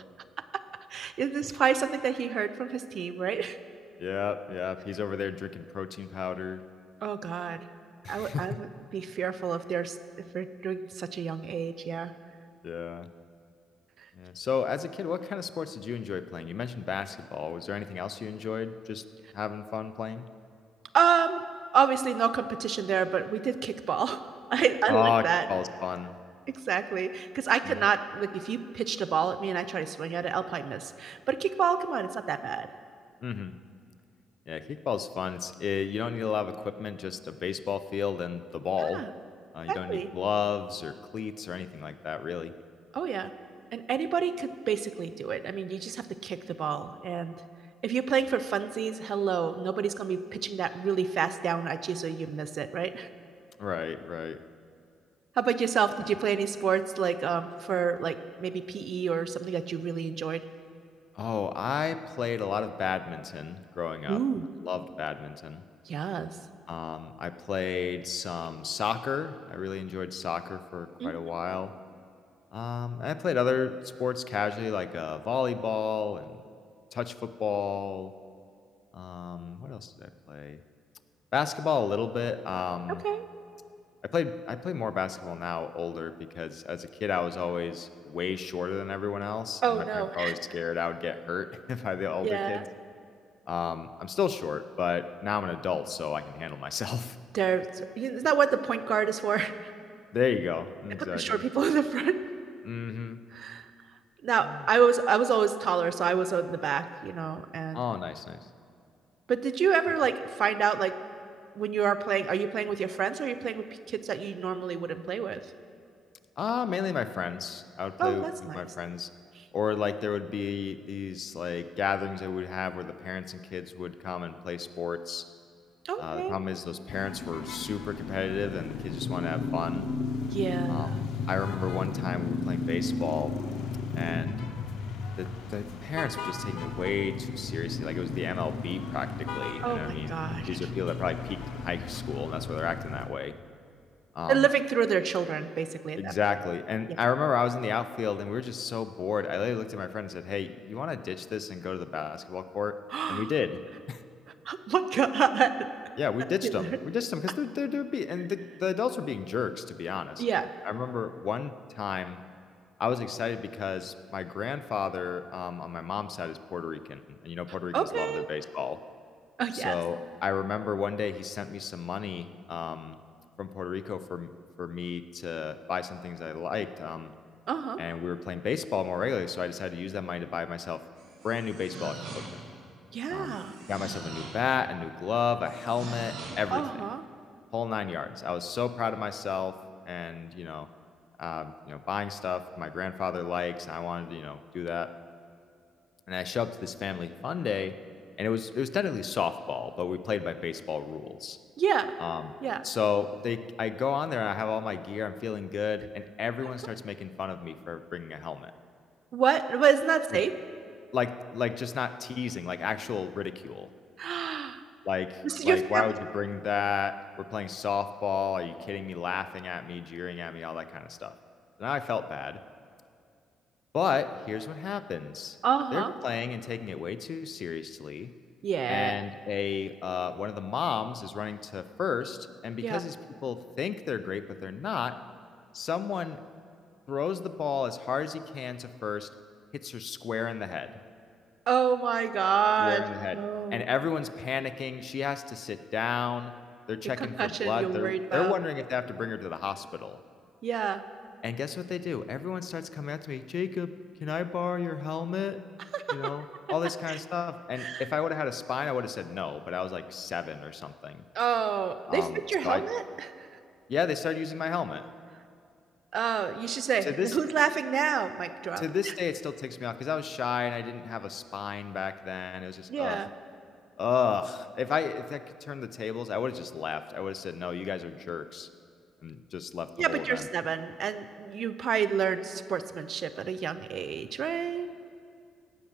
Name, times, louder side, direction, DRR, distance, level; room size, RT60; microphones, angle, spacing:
voice 1, 0.9-3.6 7.0-7.6 8.1-8.7 8.9-10.0 10.3-12.1 20.9-21.4 21.7-25.4 26.7-32.7 38.9-39.1 39.7-40.1 42.9-43.3 43.7-47.3 47.8-53.1 55.4-58.1 58.4-60.4 64.1-64.5 65.9-66.3 71.0-71.1 83.0-83.2 89.6-90.3 92.2-92.6 97.3-99.7 101.1-102.1 103.3-103.7 104.2-107.8 109.3-110.9 111.6-115.4 118.0-118.6 125.8-126.4 130.3-131.0 139.6-140.5 144.3-146.1 152.9-153.3 154.5-155.5 156.4-156.7 160.2-160.5 167.7-168.3 169.4-169.7 177.5-177.8 182.9-183.5 186.5-187.0 201.6-201.9 202.4-202.6 209.1-210.3 214.0-214.6 215.2-215.9 225.4-225.9 228.4-228.9 232.6-232.8 241.5-242.8 243.1-243.6 247.0-248.3 250.4-250.8 255.7-256.1 256.9-257.0 257.6-257.9 261.1-263.3 265.9-268.9 272.7-273.1 279.8-284.7, right 7 dB, 60° right, 13 dB, 0.6 m, -28 dB
voice 2, 4.0-6.6 8.0-8.5 12.6-13.1 14.1-19.0 19.3-20.3 24.9-26.1 27.6-27.7 33.2-33.6 34.5-39.0 39.5-42.5 53.6-54.4 61.1-64.2 64.6-65.6 66.7-71.7 72.5-76.2 76.9-78.1 78.9-80.6 81.3-83.0 84.0-92.6 93.5-97.2 100.1-101.4 102.6-103.2 104.4-104.6 107.7-108.4 116.4-118.3 118.5-119.1 119.5-125.2 126.0-129.9 130.7-131.0 131.3-133.4 134.0-134.4 135.2-140.2 140.5-143.3 144.1-144.5 146.0-152.8 153.1-153.6 153.9-154.0 156.0-160.2 160.6-162.2 162.8-168.8 169.5-173.0 173.4-174.3 174.6-177.1 177.8-180.8 181.2-182.4 183.1-183.4 183.7-186.7 187.5-189.6 189.9-190.7 191.2-194.9 196.1-197.8 198.2-201.4 202.0-202.3 202.6-208.5 210.9-213.7 214.8-221.1 221.6-222.4 223.7-225.4 225.7-228.1 228.7-233.0 233.2-235.0 235.5-236.2 236.9-239.1 239.5-240.7 242.6-243.2 243.5-246.3 246.7-250.0 251.2-253.7 254.0-255.4 255.9-256.2 256.5-261.0 261.9-262.6 263.7-264.8 266.8-267.2 268.6-273.0 273.8-278.5 279.0-280.3, left 7 dB, 55° left, 12 dB, 0.5 m, -32 dB
sound 1, 126.9-143.1, left 4 dB, 85° left, 0.9 m, -34 dB
sound 2, 181.0-182.6 183.2-184.5 185.4-186.5, right 4 dB, 85° right, 1.9 m, -42 dB
17.5 x 6.0 x 7.2 m, 2.4 s
cardioid pair, 90°, 0 cm